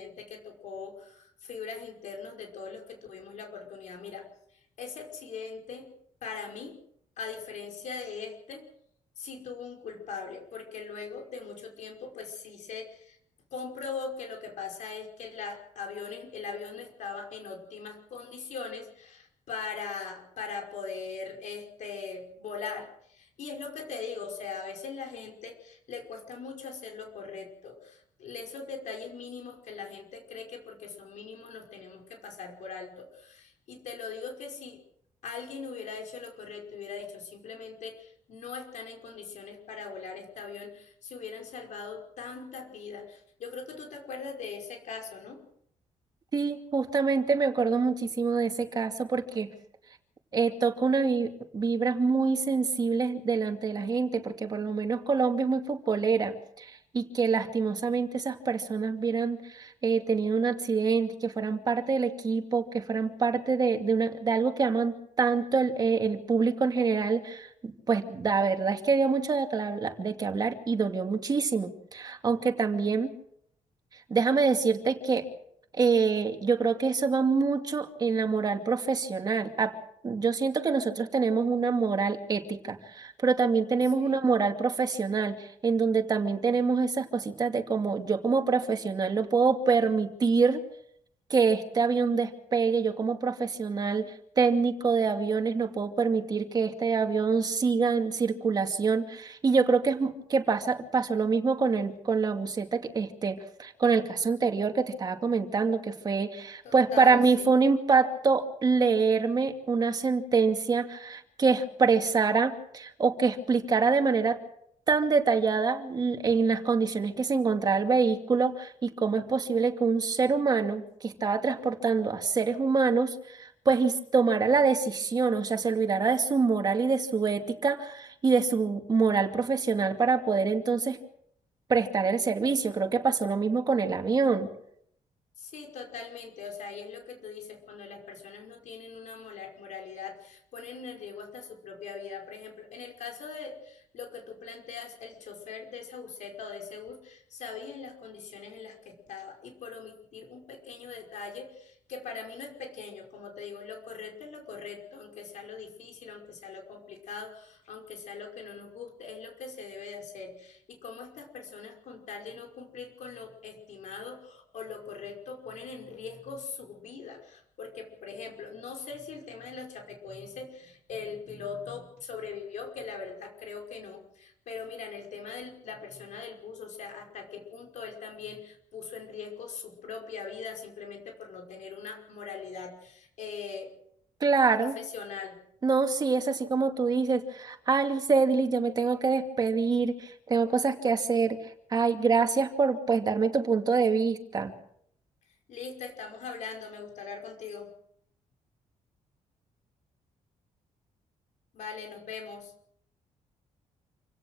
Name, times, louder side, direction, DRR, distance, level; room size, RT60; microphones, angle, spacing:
voice 1, 0.0-4.2 4.8-5.9 6.2-6.8 7.2-8.6 9.2-13.2 13.5-34.8 35.2-45.4 84.0-84.2 106.6-107.5 135.4-183.7 184.6-185.4 195.5-197.7 201.5-202.5, left 5 dB, 65° left, 2 dB, 5.4 m, -41 dB
voice 2, 46.3-49.5 50.3-73.1 74.1-75.3 75.8-79.7 80.0-90.6 91.3-114.4 114.9-131.0 131.7-134.5 184.2-184.7 185.6-194.5, right 5 dB, 30° right, 5 dB, 2.5 m, -26 dB
28.0 x 17.0 x 6.4 m, 0.69 s
cardioid pair, 160°, 13 cm